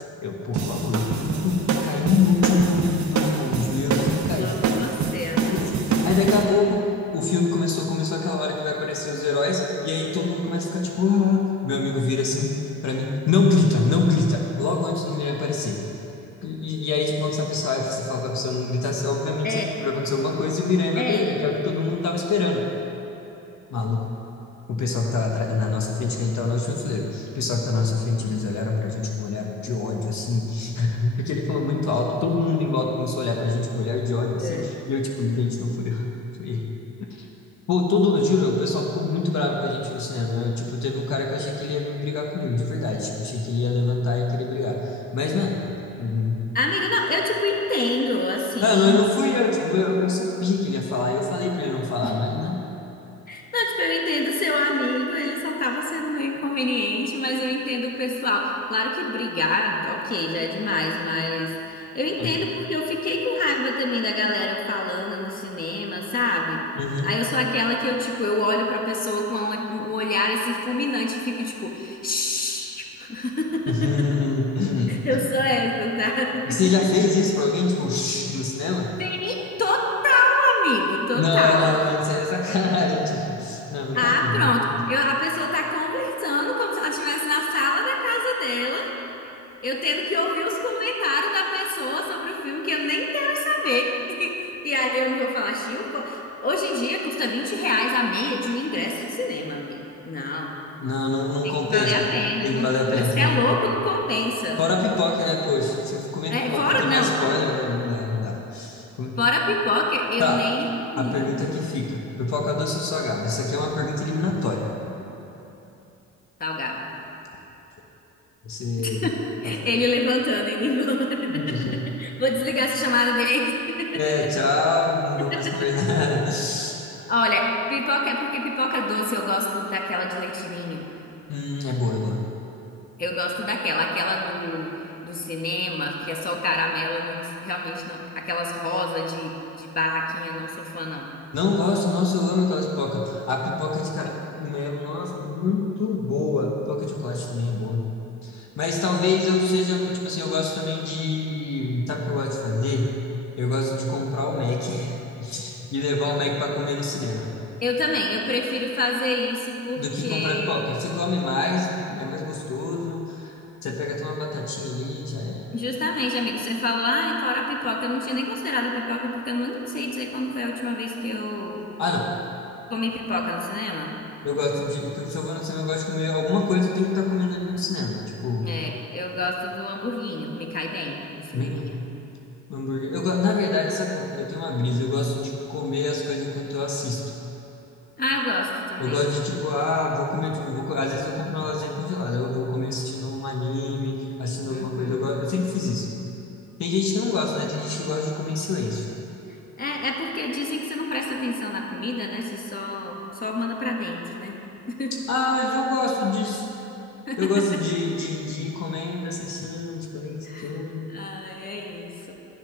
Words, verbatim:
Eu, por favor. Aí daqui a pouco o filme começou, começou aquela hora que vai aparecer os heróis, e aí todo mundo começa a ficar tipo, ah. Meu amigo vira assim pra mim, não grita, não grita, logo antes do menino aparecer. E, e aí tipo, quando você pessoa você fala pra pessoa não gritar, você obviamente é. vai acontecer alguma coisa e vira aí vai é. que é o que todo mundo tava esperando. Maluco. O pessoal que estava na nossa frente, que então nós fuzileiros, o pessoal que está na nossa frente, eles olharam pra gente com um olhar de ódio, assim, porque ele falou muito alto, todo mundo em volta começou a olhar pra gente com um olhar de ódio, assim, é. e eu, tipo, gente, não fui eu. Pô, todo, eu juro, o pessoal ficou muito bravo com a gente no cinema, né? Tipo, teve um cara que eu achei que ele ia brigar comigo, de verdade, tipo, achei que ele ia levantar e querer brigar, mas, mano... Amigo, não, eu, tipo, entendo, assim... Não, eu não fui eu, tipo, eu não sabia que ele ia falar, eu falei pra ele não falar, mas não... Não, tipo, eu entendo seu amigo, ele só tava sendo meio inconveniente, mas eu entendo o pessoal. Claro que brigar, ok, já é demais, mas eu entendo porque eu fiquei com raiva também da galera falando no cinema, sabe? Uhum. Aí eu sou aquela que eu, tipo, eu olho pra pessoa com um olhar assim fulminante e fico, tipo, shhh. Eu sou essa, tá? Você já fez isso pra alguém, tipo, shhh, no cinema? Tem total, amigo, total. Não, não, não, isso é sacanagem. Ah, pronto. Eu, a pessoa tá conversando como se ela estivesse na sala da casa dela. Eu tendo que ouvir os comentários da pessoa sobre o filme que eu nem quero saber. E aí eu não vou falar, Chico. Hoje em dia custa vinte reais a meia de um ingresso de cinema. Não. Não, não, não tem compensa. Vale a pena. Tem que valer a pena. Você é louco, não compensa. Fora a pipoca, né, poxa? Você comendo é, pipoca, fora não. Spoiler, não, não dá. Fora a pipoca, eu tá. nem... A pergunta que fica. Pipoca doce ou salgada? Essa aqui é uma pergunta eliminatória. Salgada. Você... Ele levantando, ele embora. Vou desligar essa chamada dele. É, tchau. Não vou mais nada. Olha, pipoca é porque pipoca doce eu gosto daquela de leite ninho. Hum, é boa, é boa. Eu gosto daquela, aquela do, do cinema, que é só o caramelo, não, realmente não. Aquelas rosas de, de barraquinha, não sou fã, não. Não gosto, nossa, eu amo aquelas pipocas. A pipoca de caramelo, nossa, muito boa. A pipoca de chocolate também é boa. Mas talvez eu seja, tipo assim, eu gosto também de... Sabe o que eu gosto de fazer? Eu gosto de comprar o Mac e levar o Mac pra comer no cinema. Eu também, eu prefiro fazer isso porque... Do que comprar pipoca. Você come mais, é mais gostoso. Você pega até uma batatinha ali, já é. Justamente, amigo, você falou, ah, fora a pipoca. Eu não tinha nem considerado a pipoca porque eu não sei dizer quando foi a última vez que eu... Ah, não? Comi pipoca no cinema. Eu gosto de, se eu vou no cinema, eu gosto de comer alguma coisa que eu tenho que estar comendo ali no cinema, tipo... É, eu gosto do hamburguinho, me cai bem, no cinema. Hambúrguer, eu gosto, na verdade, sabe, eu tenho uma brisa, eu gosto de comer as coisas enquanto eu assisto. Ah, eu gosto também. Eu gosto de, tipo, ah, vou comer, tipo, vou, às vezes eu compro uma lasanha congelada, eu vou comer assistindo um anime, assistindo alguma coisa, eu, gosto, eu sempre fiz isso. Tem gente que não gosta, né, tem gente que gosta de comer em silêncio. É, é porque dizem que você não presta atenção na comida, né, você só... Só manda pra dentro, né? Ah, mas eu gosto disso. Eu gosto de, de, de ir comendo, assistindo, tipo, isso aqui. Ah, é isso.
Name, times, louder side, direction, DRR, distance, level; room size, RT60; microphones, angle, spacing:
voice 1, 0.2-4.6 5.4-6.9 7.1-15.8 16.4-22.6 23.7-24.1 24.7-36.1 36.4-36.6 37.1-37.3 37.7-45.6 46.0-46.5 48.6-52.6 62.2-62.3 66.8-67.1 73.7-75.3 76.5-78.9 81.1-84.5 100.8-102.1 102.4-103.4 104.6-109.2 110.2-110.4 111.0-114.7 118.4-119.0 121.3-121.8 123.9-126.8 131.3-132.2 141.3-147.9 148.2-153.0 153.4-157.3 159.8-163.3 163.6-165.5 171.8-172.1 174.2-178.5 181.3-181.7 182.5-187.0 188.8-195.9 196.6-198.9 205.1-206.4 207.2-210.9, left 4 dB, 65° left, 1 dB, 1.2 m, -25 dB
sound 1, 0.5-6.4, right 5 dB, 70° right, 1.1 m, -25 dB
voice 2, 4.3-5.7 19.4-19.7 21.0-21.4 34.3-34.6 46.5-49.0 52.0-52.1 53.3-66.6 67.0-73.9 74.9-76.6 79.0-81.7 83.9-88.9 89.6-99.8 100.0-100.5 101.4-104.6 106.3-107.1 109.2-111.4 116.4-116.8 118.8-119.1 119.4-121.5 122.0-124.0 125.3-125.4 127.1-130.9 133.0-134.7 135.0-139.3 139.6-141.1 156.0-156.3 157.6-160.6 165.5-171.6 172.7-173.9 178.4-181.8 188.0-189.0 194.5-195.1 199.6-204.4 204.7-204.9 207.1-207.2 210.2-210.5 210.9-212.2, left 2 dB, 30° left, 1 dB, 1.5 m, -26 dB
12.0 x 7.7 x 6.2 m, 3.0 s
cardioid pair, 90°, 30 cm